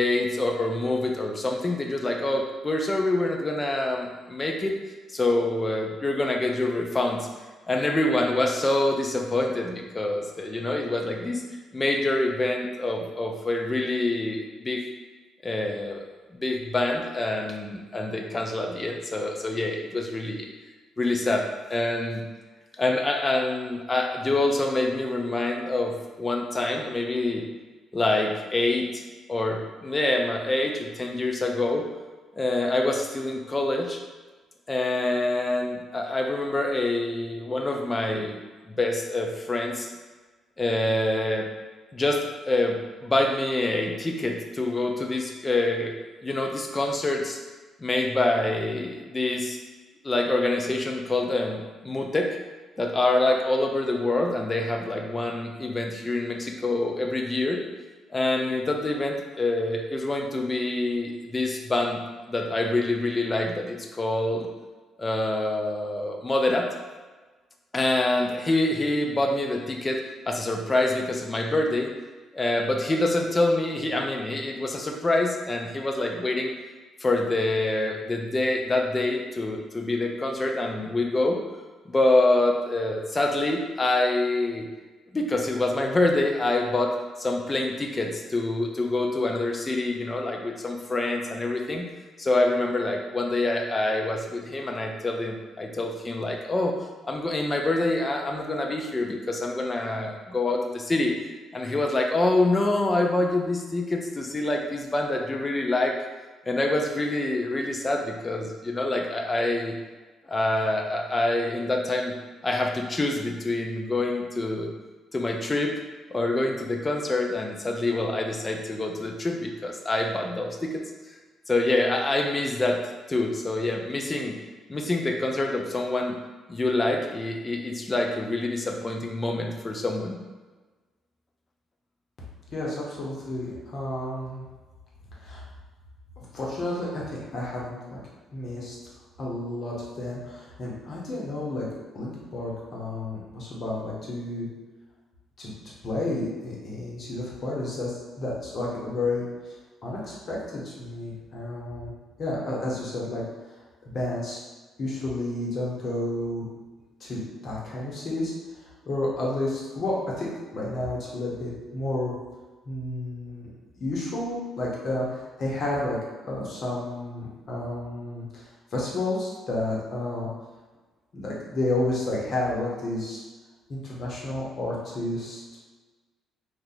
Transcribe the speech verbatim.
dates or, or move it or something. They're just like, oh, we're sorry, we're not gonna make it, so uh, you're gonna get your refunds. And everyone was so disappointed because uh, you know, it was like this major event of, of a really big uh, big band, and and they canceled at the end. So so yeah, it was really really sad. And and and uh, you also made me remind of one time, maybe like eight or yeah, eight or ten years ago. Uh, I was still in college, and I I remember a one of my best uh, friends uh, just uh, bought me a ticket to go to this, uh, you know, these concerts made by this like organization called um, MUTEC, that are like all over the world, and they have like one event here in Mexico every year. And that event uh, is going to be this band that I really really like, that it's called uh, Moderat. And he, he bought me the ticket as a surprise because of my birthday, uh, but he doesn't tell me, he, I mean, it was a surprise, and he was like waiting for the the day, that day to, to be the concert, and we go. But uh, sadly, I, because it was my birthday, I bought some plane tickets to, to go to another city, you know, like with some friends and everything. So I remember like one day I, I was with him, and I told him, I told him like, oh, I'm going, in my birthday, I, I'm not gonna be here because I'm gonna go out of the city. And he was like, oh no, I bought you these tickets to see like this band that you really like. And I was really, really sad because, you know, like I, I, uh, I in that time, I have to choose between going to, to my trip or going to the concert. And sadly, well, I decided to go to the trip because I bought those tickets. So yeah, I, I miss that too. So yeah, missing missing the concert of someone you like, it, it's like a really disappointing moment for someone. Yes, absolutely. Um, fortunately, I think I haven't like missed a lot of them, and I didn't know like Linkin Park um was about like to to, to play in, in Ciudad Juarez. That's that's like very unexpected to me. Um, yeah, a- as you said, like bands usually don't go to that kind of cities, or at least, well, I think right now it's a little bit more mm, usual. Like uh, they have like uh, some um, festivals that uh, like they always like have like these international artists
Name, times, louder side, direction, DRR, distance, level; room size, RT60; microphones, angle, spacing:
voice 1, 0.0-4.8 5.1-7.3 7.7-11.4 11.7-14.8 15.4-16.0 16.3-20.5 21.0-22.2 22.8-27.4 27.9-29.0 29.3-31.8 32.3-34.0 34.7-38.4 38.7-39.9 40.6-41.5 41.9-45.9 46.2-47.4 47.8-49.6 50.0-52.4 52.8-57.6 58.1-62.0 62.3-64.5 65.0-66.7 67.7-71.9 72.3-76.5 77.0-81.4 81.9-84.7 85.1-91.9 92.2-96.7 97.0-105.9 106.5-109.8 110.3-112.1 112.4-114.7 115.1-115.8 116.1-120.8 121.5-122.8 123.1-124.3 124.7-126.2 126.5-130.2, left 2 dB, 25° left, 2 dB, 0.4 m, -26 dB
voice 2, 132.5-134.5 135.2-135.4 136.2-138.0 138.3-138.8 139.2-141.7 141.9-144.5 145.4-149.6 149.8-151.9 152.2-153.2 153.8-154.4 154.8-156.5 157.0-158.3 158.8-162.1 162.7-163.5 163.8-166.0 166.2-170.3 171.1-173.2 173.7-175.4, left 2 dB, 50° left, -4 dB, 1.0 m, -31 dB
2.7 x 2.4 x 3.9 m, 1.3 s
cardioid pair, 105°, 0 cm